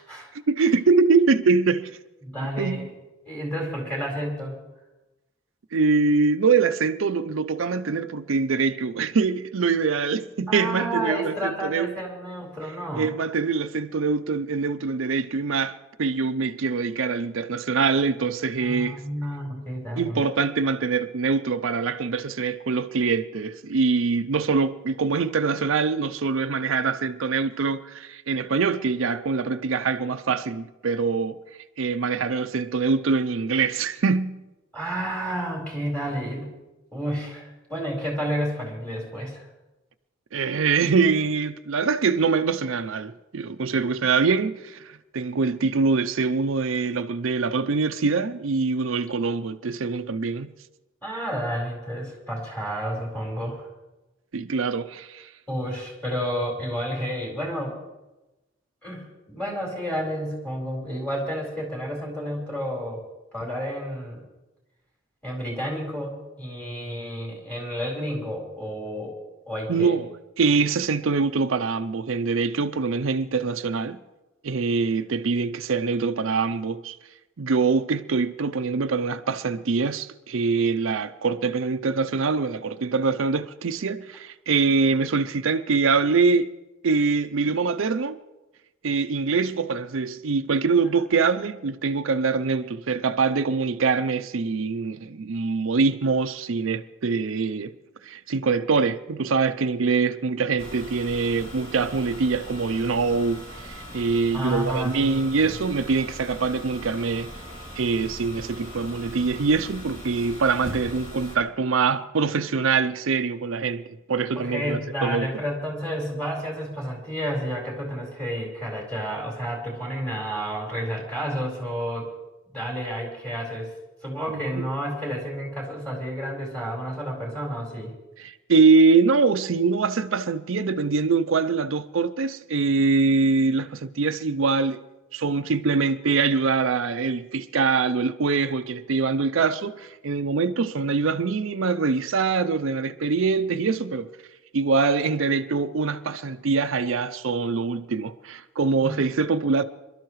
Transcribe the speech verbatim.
Dale, ¿y entonces por qué el acento? Eh, no, el acento lo, lo toca mantener porque en derecho lo ideal es mantener Ah, un es acento tratar de neutro, ser neutro, es no. mantener el acento neutro, en- en neutro en derecho y más que yo me quiero dedicar al internacional, entonces Ah, es no, ok, dale. importante mantener neutro para las conversaciones con los clientes. Y no solo, y como es internacional, no solo es manejar acento neutro en español, que ya con la práctica es algo más fácil, pero eh, manejar el acento neutro en inglés. Ah, ok, dale. Uy, bueno, ¿y qué tal eres para inglés, pues? Eh, la verdad es que no, me, no se me da mal. Yo considero que se me da bien. Tengo el título de C uno de la, de la propia universidad y uno del Colombo, de C uno también. Ah, dale, entonces parchado, supongo. Sí, claro. Uy, pero igual, hey, bueno, bueno, sí, dale, supongo. Igual tienes que tener acento neutro para hablar en, en británico y en el gringo, o, o hay que. No, es acento neutro para ambos. En derecho, por lo menos en internacional, eh, te piden que sea neutro para ambos. Yo que estoy proponiéndome para unas pasantías en la Corte Penal Internacional o en la Corte Internacional de Justicia, eh, me solicitan que hable eh, mi idioma materno, eh, inglés o francés. Y cualquiera de los dos que hable, tengo que hablar neutro, ser capaz de comunicarme sin modismos, sin este sin conectores. Tú sabes que en inglés mucha gente tiene muchas muletillas como you know, eh, you know what I Ah, sí. mean, y eso me piden que sea capaz de comunicarme eh, sin ese tipo de muletillas y eso porque para mantener un contacto más profesional y serio con la gente. Por eso Ok, también el acento dale, neutro. pero entonces vas y haces pasantías y a qué te tenés que dedicar allá. O sea, te ponen a revisar casos o dale, ahí qué haces. Supongo que no es que le asignen casos así de grandes a una sola persona, ¿o sí? Eh, no, si uno hace pasantías, dependiendo en cuál de las dos cortes, eh, las pasantías igual son simplemente ayudar al fiscal o el juez o el quien esté llevando el caso. En el momento son ayudas mínimas, revisar, ordenar expedientes y eso, pero igual en derecho unas pasantías allá son lo último. Como se dice popular.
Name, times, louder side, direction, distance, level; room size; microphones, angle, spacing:
voice 1, 0.5-1.9 2.6-2.9 5.7-11.9 12.9-19.0 20.0-31.4 31.8-34.4 40.3-50.5 54.3-55.3 69.7-70.1 70.4-74.0 74.4-77.0 77.4-86.5 86.8-88.2 88.8-97.7 98.0-107.3 107.8-115.3 124.3-124.6 128.2-134.8 135.1-144.1 144.5-149.6, right 4 dB, 75° right, 0.5 m, -24 dB
voice 2, 2.2-2.9 3.2-4.6 10.5-13.1 18.6-20.2 34.7-36.5 36.9-39.4 51.0-53.7 55.5-57.7 58.8-63.0 63.3-64.2 65.2-69.1 69.5-70.0 90.9-91.0 104.3-105.5 114.3-122.1 122.5-123.7 124.0-127.9 148.8-149.0, equal, 5° left, 4.4 m, -30 dB
sound 1, 100.6-111.4, equal, 25° left, 2.5 m, -40 dB
27.0 x 12.5 x 3.1 m
head